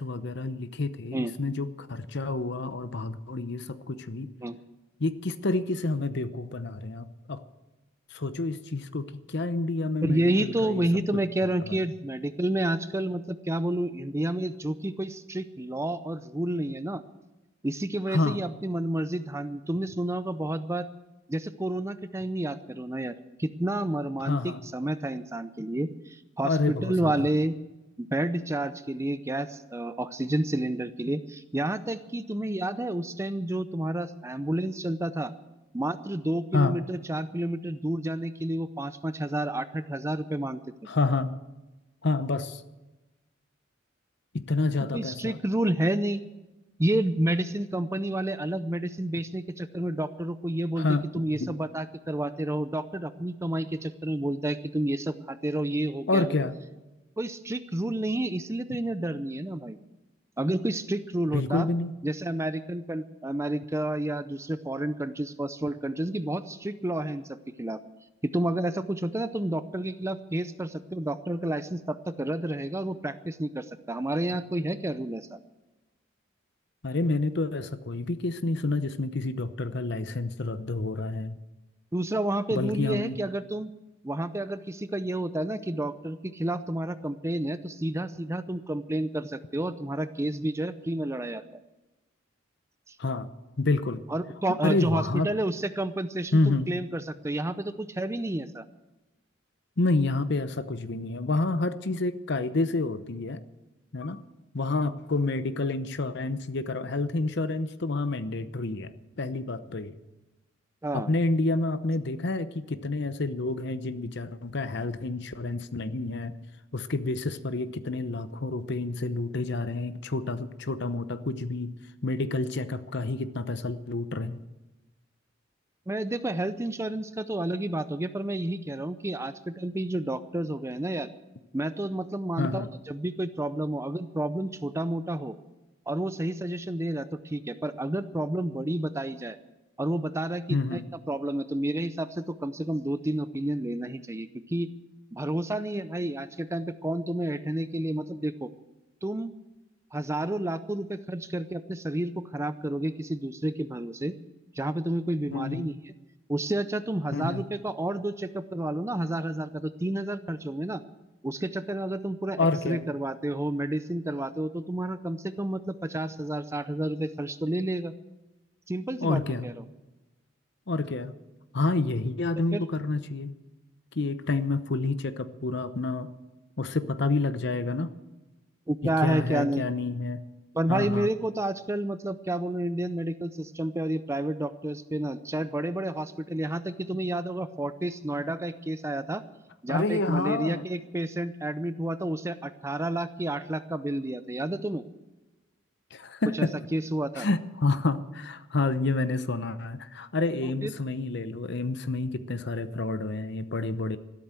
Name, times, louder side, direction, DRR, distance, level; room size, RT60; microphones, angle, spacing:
voice 1, 0.0-4.3 5.0-7.4 8.1-10.8 11.1-11.2 11.7-11.8 18.1-18.4 24.2-24.6 26.4-27.3 36.5-36.8 40.9-41.3 42.0-42.6 44.3-45.4 50.8-51.2 56.1-56.5 61.3-61.9 76.8-81.4 82.5-83.1 93.0-93.3 93.6-94.0 94.6-95.3 96.3-96.7 99.8-103.4 103.9-104.2 104.5-110.0 110.9-116.3 116.7-121.7 122.0-124.4 132.4-132.7 140.5-140.8 155.3-155.7 157.1-157.4 162.4-162.8 169.0-169.5 170.7-171.1 171.5-173.3 173.9-176.1 176.6-177.9 178.8-180.2 180.7-181.1 189.7-190.6 195.9-196.5 197.2-204.0, left 3 dB, 60° left, 12 dB, 0.8 m, -29 dB
voice 2, 10.0-17.0 17.6-20.9 21.3-27.5 28.0-35.3 35.7-40.6 44.9-46.2 46.8-56.3 57.2-59.8 60.4-61.7 62.0-67.8 68.2-75.4 81.9-83.7 84.0-91.6 92.9-93.0 94.1-98.6 110.8-111.1 125.9-131.1 131.5-135.4 135.9-139.4 139.8-140.8 141.1-144.7 145.1-148.5 149.0-149.3 149.9-154.2 154.6-155.7 156.3-160.8 161.2-162.4 162.6-167.9 168.7-169.5 172.5-172.6 178.7-179.6 180.5-189.2 189.6-194.8 196.3-197.3 200.4-200.7, right 1 dB, 15° right, 12 dB, 0.6 m, -30 dB
13.5 x 12.5 x 7.7 m, 1.1 s
head